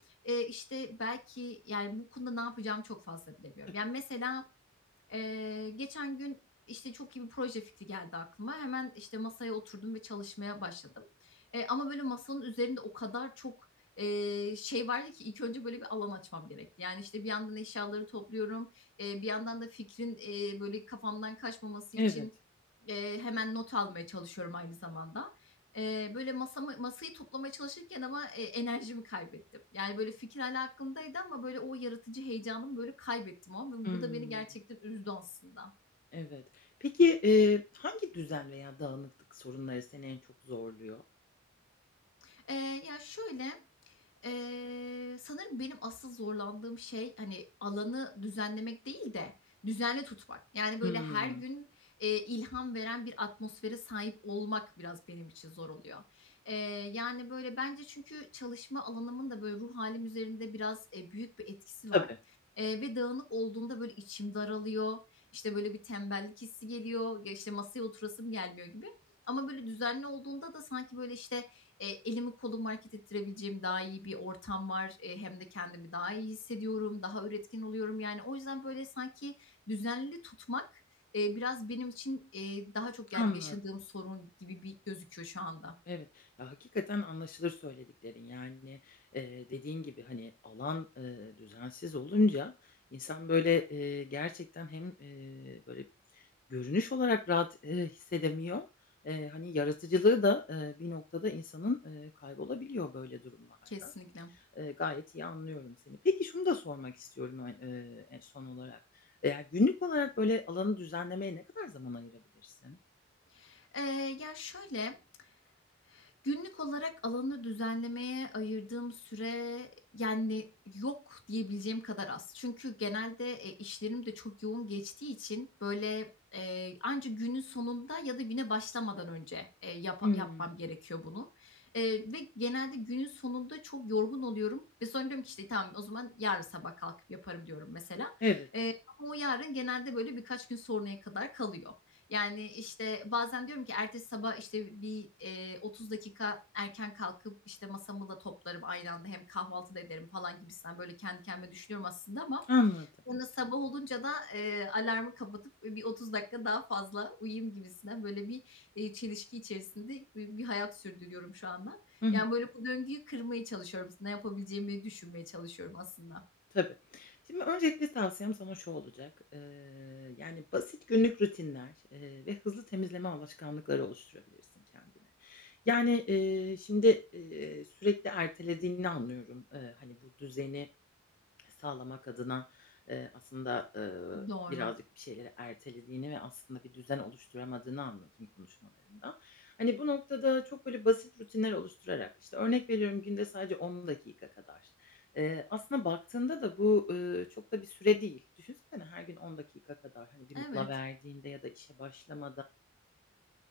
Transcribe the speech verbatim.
Eee, işte, belki, yani, bu konuda ne yapacağımı çok fazla bilemiyorum. Yani, mesela, eee, geçen gün, işte, çok iyi bir proje fikri geldi aklıma. Hemen, işte, masaya oturdum ve çalışmaya başladım. Eee, ama böyle masanın üzerinde o kadar çok, eee, şey vardı ki ilk önce böyle bir alan açmam gerekti. Yani, işte, bir yandan eşyaları topluyorum, eee, bir yandan da fikrin, eee, böyle kafamdan kaçmaması için, Evet. eee, hemen not almaya çalışıyorum aynı zamanda. Eee, böyle masamı masayı toplamaya çalışırken ama, eee, enerjimi kaybettim. Yani, böyle fikir hâlâ aklımdaydı ama böyle o yaratıcı heyecanımı böyle kaybettim o an ve bu da beni Hımm. gerçekten üzdü aslında. Evet. Peki, eee, hangi düzen veya dağınıklık sorunları seni en çok zorluyor? Eee, ya, şöyle, eee, sanırım benim asıl zorlandığım şey, hani, alanı düzenlemek değil de düzenli tutmak. Yani, böyle, her Hımm. gün, eee, ilham veren bir atmosfere sahip olmak biraz benim için zor oluyor. Eee, yani, böyle, bence çünkü çalışma alanımın da, böyle, ruh hâlim üzerinde biraz, eee, büyük bir etkisi var, Tabii. eee, ve dağınık olduğunda, böyle, içim daralıyor, işte, böyle, bir tembellik hissi geliyor, ya, işte, masaya oturasım gelmiyor gibi. Ama, böyle, düzenli olduğunda da sanki, böyle, işte, eee, elimi kolumu hareket ettirebileceğim daha iyi bir ortam var. Eee, hem de kendimi daha iyi hissediyorum, daha üretken oluyorum. Yani, o yüzden, böyle, sanki düzenli tutmak, eee, biraz benim için, eee, daha çok, yani, yaşadığım Anladım. sorun gibi bir gözüküyor şu anda. Evet. Ya, hakikaten anlaşılır söylediklerin. Yani, eee, dediğin gibi, hani, alan, eee, düzensiz olunca insan, böyle, eee, gerçekten hem, eee, böyle, görünüş olarak rahat, eee, hissedemiyor, eee, hani, yaratıcılığı da, eee, bir noktada insanın, eee, kaybolabiliyor böyle durumlarda. Kesinlikle. Eee, gayet iyi anlıyorum seni. Peki, şunu da sormak istiyorum ön eee, en son olarak. Eee, günlük olarak, böyle, alanı düzenlemeye ne kadar zaman ayırabilirsin? Eee, ya, şöyle, günlük olarak alanı düzenlemeye ayırdığım süre, yani, yok diyebileceğim kadar az. Çünkü genelde, eee, işlerim de çok yoğun geçtiği için, böyle, eee, anca günün sonunda ya da güne başlamadan önce, eee, yapa Hımm. yapmam gerekiyor bunu. Eee, ve genelde günün sonunda çok yorgun oluyorum ve sonra diyorum ki, işte, "Tamam, o zaman yarın sabah kalkıp yaparım." diyorum mesela. Evet. Eee, ama o yarın genelde, böyle, birkaç gün sonraya kadar kalıyor. Yani, işte, bazen diyorum ki ertesi sabah, işte, bir, eee, otuz dakika erken kalkıp, işte, masamı da toplarım aynı anda hem kahvaltı da ederim falan gibisinden, böyle, kendi kendime düşünüyorum aslında ama Anladım. sonra sabah olunca da, eee, alarmı kapatıp bir otuz dakika daha fazla uyuyayım gibisinden, böyle, bir, eee, çelişki içerisinde bi bir hayat sürdürüyorum şu anda. Hı hı. Yani, böyle, bu döngüyü kırmaya çalışıyorum. Ne yapabileceğimi düşünmeye çalışıyorum aslında. Tabii. Şimdi öncelikle tavsiyem sana şu olacak: Eee, yani, basit günlük rutinler, eee, ve hızlı temizleme alışkanlıkları oluşturabilirsin kendine. Yani, eee, şimdi, eee, sürekli ertelediğini anlıyorum, eee, hani, bu düzeni sağlamak adına, eee, aslında, ııı, Doğru. birazcık bir şeyleri ertelediğini ve aslında bir düzen oluşturamadığını anladım konuşmalarından. Hani, bu noktada çok, böyle, basit rutinler oluşturarak, işte, örnek veriyorum, günde sadece on dakika kadar. Eee, aslında baktığında da bu, ııı, çok da bir süre değil. Düşünsene her gün on dakika kadar, hani, bir mola Evet. verdiğinde ya da işe başlamadan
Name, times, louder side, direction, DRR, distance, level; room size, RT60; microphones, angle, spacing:
voice 1, 0.2-4.5 5.1-6.4 6.7-13.5 14.0-22.3 22.8-25.3 25.7-29.4 29.7-35.7 42.2-43.6 44.2-49.3 49.6-61.6 61.8-62.1 62.6-65.0 65.3-68.9 69.3-80.6 81.1-85.7 103.7-104.3 113.3-115.0 115.9-119.7 119.9-138.1 138.5-138.7 139.0-152.4 153.1-166.2 184.1-184.7 200.3-200.7, left 3 dB, 70° left, 5 dB, 1.6 m, -38 dB
voice 2, 22.0-22.3 33.8-34.3 36.1-40.2 40.5-41.0 50.8-51.4 61.9-62.2 83.1-83.5 85.9-95.8 96.2-98.7 99.0-103.5 103.8-103.9 104.6-108.8 109.2-112.1 112.4-112.8 130.0-130.4 138.2-138.5 152.5-152.8 162.0-162.2 166.5-166.7 166.9-174.2 174.7-174.8 175.2-180.7 181.6-188.1 188.4-188.5 188.9-194.0 194.5-197.3 197.5-199.4 199.9-202.4, left 3 dB, 45° left, 7 dB, 0.6 m, -34 dB
11.0 x 6.9 x 2.6 m, 0.27 s
head